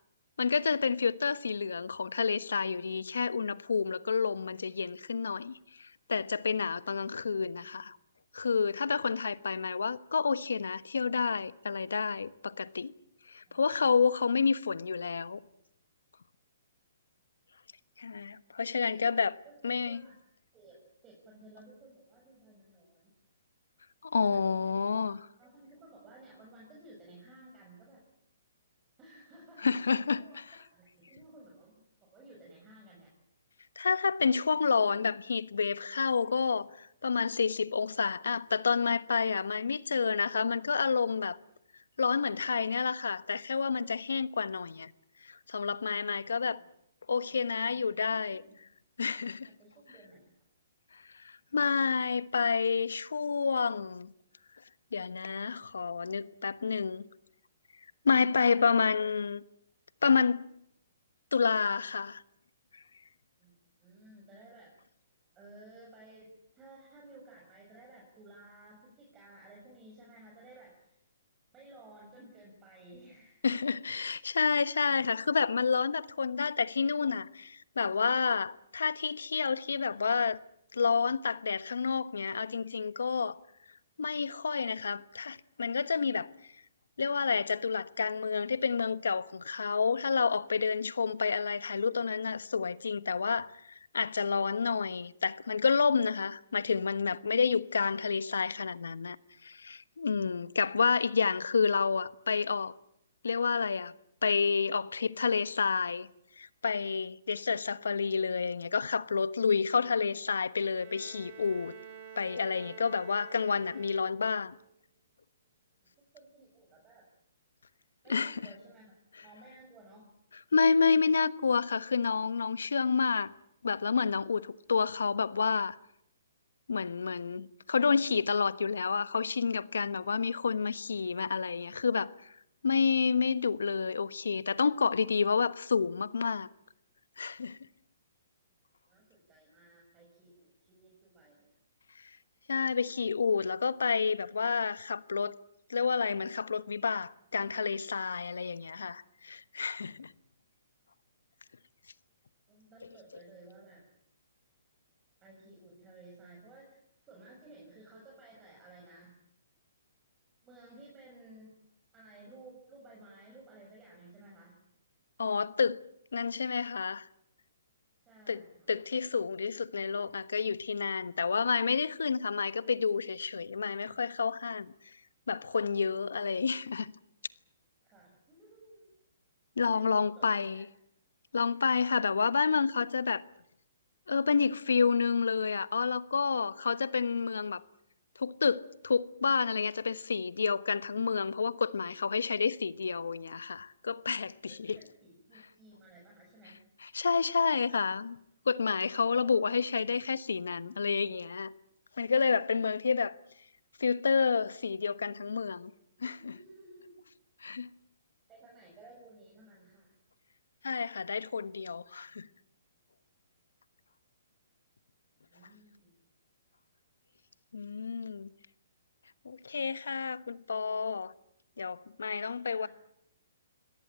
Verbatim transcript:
มันก็จะเป็นฟิลเตอร์สีเหลืองของทะเลทรายอยู่ดีแค่อุณหภูมิแล้วก็ลมมันจะเย็นขึ้นหน่อยแต่จะไปหนาวตอนกลางคืนนะคะคือถ้าเป็นคนไทยไปหมายว่าก็โอเคนะเที่ยวได้อะไรได้ปกติเพราะว่าเขาเขาไม่มีฝนอยู่แล้วเพราะฉะนั้นก็แบบไม่อ๋อแล้วทุกคนบอกว่าเนี่ยวันๆก็อยู่แต่ในห้างกันก็แบบที่ทุกคนแบบว่าบอกว่าอยู่แต่ในห้างกันเนี่ยถ้าถ้าเป็นช่วงร้อนแบบฮีทเวฟเข้าก็ประมาณสี่สิบองศาอัพแต่ตอนไม่ไปอ่ะไม่ไม่เจอนะคะ มันก็อารมณ์แบบร้อนเหมือนไทยเนี่ยแหละค่ะ แต่แค่ว่ามันจะแห้งกว่าหน่อยอ่ะสำหรับไม้ไม้ก็แบบโอเคนะอยู่ได้ไม่ไปช่วงเดี๋ยวนะขอนึกแป๊บหนึ่งไม่ไปประมาณประมาณตุลาค่ะอืมจะได้แบบเออไปถ้าถ้ามีโอกาสไปจะได้แบบตุลาพฤศจิกาอะไรพวกนี้ใช่ไหมคะจะได้แบบไม่ร้อนจนเกินไปใช่ใช่ค่ะคือแบบมันร้อนแบบทนได้แต่ที่นู่นน่ะแบบว่าถ้าที่เที่ยวที่แบบว่าร้อนตากแดดข้างนอกเนี้ยเอาจริงๆก็ไม่ค่อยนะคะถ้ามันก็จะมีแบบเรียกว่าอะไรจัตุรัสกลางเมืองที่เป็นเมืองเก่าของเขาถ้าเราออกไปเดินชมไปอะไรถ่ายรูปตรงนั้นน่ะสวยจริงแต่ว่าอาจจะร้อนหน่อยแต่มันก็ร่มนะคะหมายถึงมันแบบไม่ได้อยู่กลางทะเลทรายขนาดนั้นน่ะ อืมกับว่าอีกอย่างคือเราอะไปออกเรียกว่าอะไรอะไปออกทริปทะเลทรายไปเดสเ e ร์ t ซ a ฟารีเลยอย่างเงี้ยก็ขับรถลุยเข้าทะเลทรายไปเลยไปขี่อูฐไปอะไรอย่างเงี้ยก็แบบว่ากลางวันอะมีร้อนบ้างคนขี่อูฐแล้วแบบไม่น่ากลัวใช่ไหมคะน้องไม่น่ากลัวเนาะไม่ไม่ไม่น่ากลัวค่ะคือน้องน้องเชื่องมากแบบแล้วเหมือนน้องอูฐทุกตัวเขาแบบว่าเหมือนเหมือนเขาโดนขี่ตลอดอยู่แล้วอ่ะเขาชินกับการแบบว่ามีคนมาขี่มาอะไรเงี้ยคือแบบไม่ไม่ดุเลยโอเคแต่ต้องเกาะดีๆเพราะแบบสูงมากน่าสนใจมากใครขี่อูฐที่นี่คือไปๆใช่ไปขี่อูฐแล้วก็ไปแบบว่าขับรถเรียกว่าอะไรเหมือนขับรถวิบากกลางทะเลทรายอะไรอย่างเงี้ยค่ะ ต้องจดไว้เลยว่าแบบ ไปขี่อูฐทะเลทรายเพราะว่าส่วนมากที่เห็นคือเขาจะไปแต่อะไรนะเมืองที่เป็นอะไรรูปรูปใบไม้รูปอะไรสักอย่างหนึงใช่ไหมคะอ๋อตึกนั่นใช่ไหมคะใช่ตึกตึกที่สูงที่สุดในโลกอ่ะก็อยู่ที่นั่นแต่ว่าไมค์ไม่ได้ขึ้นค่ะไมค์ก็ไปดูเฉยๆไมค์ไม่ค่อยเข้าห้างแบบคนเยอะอะไรอย่างเงี้ย ค่ะลองลองไปจดไว้แล้วลองไปค่ะแบบว่าบ้านเมืองเขาจะแบบเออเป็นอีกฟิลหนึ่งเลยอ่ะอ๋อแล้วก็เขาจะเป็นเมืองแบบทุกตึกทุกบ้านอะไรเงี้ยจะเป็นสีเดียวกันทั้งเมืองเพราะว่ากฎหมายเขาให้ใช้ได้สีเดียวอย่างเงี้ยค่ะก็แปลกดี เป็นแบบสีครีมๆอะไรบ้างคะใช่ไหมใช่ใช่ค่ะกฎหมายเขาระบุว่าให้ใช้ได้แค่สีนั้นอะไรอย่างเงี้ยมันก็เลยแบบเป็นเมืองที่แบบฟิลเตอร์สีเดียวกันทั้งเมืองไปทางไหนก็ได้โทนนี้เท่านั้นค่ะใช่ค่ะได้โทนเดียวอืมอืมโอเคค่ะคุณปอเดี๋ยวไม่ต้องไปวัด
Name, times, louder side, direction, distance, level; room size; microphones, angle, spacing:
voice 1, 0.4-5.5 6.1-8.0 8.3-12.9 13.3-15.4 18.0-19.3 19.6-20.0 24.0-25.2 29.6-30.2 33.8-36.7 37.0-41.4 42.0-44.9 45.5-46.6 47.1-48.4 49.0-49.5 51.5-54.1 54.9-57.1 58.0-59.4 60.0-60.4 61.3-62.2 73.4-80.4 80.7-83.4 84.0-86.3 87.0-93.5 93.9-99.2 99.4-102.7 103.2-103.9 104.2-106.1 106.4-111.7 112.2-114.6 118.1-118.4 120.5-123.3 123.6-124.4 124.7-125.7 126.7-132.1 132.6-136.5 137.2-137.6 142.5-145.3 145.7-150.1 165.2-165.8 166.1-167.0 168.3-168.4 168.7-174.7 175.3-176.9 179.6-180.6 181.3-183.2 184.1-187.6 188.2-194.8 196.9-198.2 198.5-201.5 202.0-203.1 203.8-205.7 206.0-206.3 207.4-207.7 210.6-212.3 217.5-218.3 219.2-221.1 221.6-222.7, left 5 dB, 80° left, 1.1 m, -29 dB
voice 2, 18.7-19.1 19.4-20.2 20.5-23.1 24.1-24.8 25.4-28.0 29.0-29.7 30.1-33.1 46.2-46.6 47.3-48.6 49.4-50.3 58.2-58.7 63.4-64.7 65.4-71.0 71.5-73.5 89.8-89.9 116.1-117.1 118.0-118.9 119.2-120.1 138.9-141.5 152.5-153.9 155.2-159.2 160.4-161.6 161.9-164.6 168.1-168.7 177.8-178.9 179.7-180.7 194.4-196.6 206.2-207.0 208.3-209.9 215.3-215.9 222.5-222.7, right 2 dB, 20° right, 6.7 m, -55 dB
Bowed string instrument, 110.6-114.5, right 8 dB, 40° right, 2.8 m, -49 dB
24.5 x 18.0 x 8.9 m
hypercardioid pair, 140°, 0 cm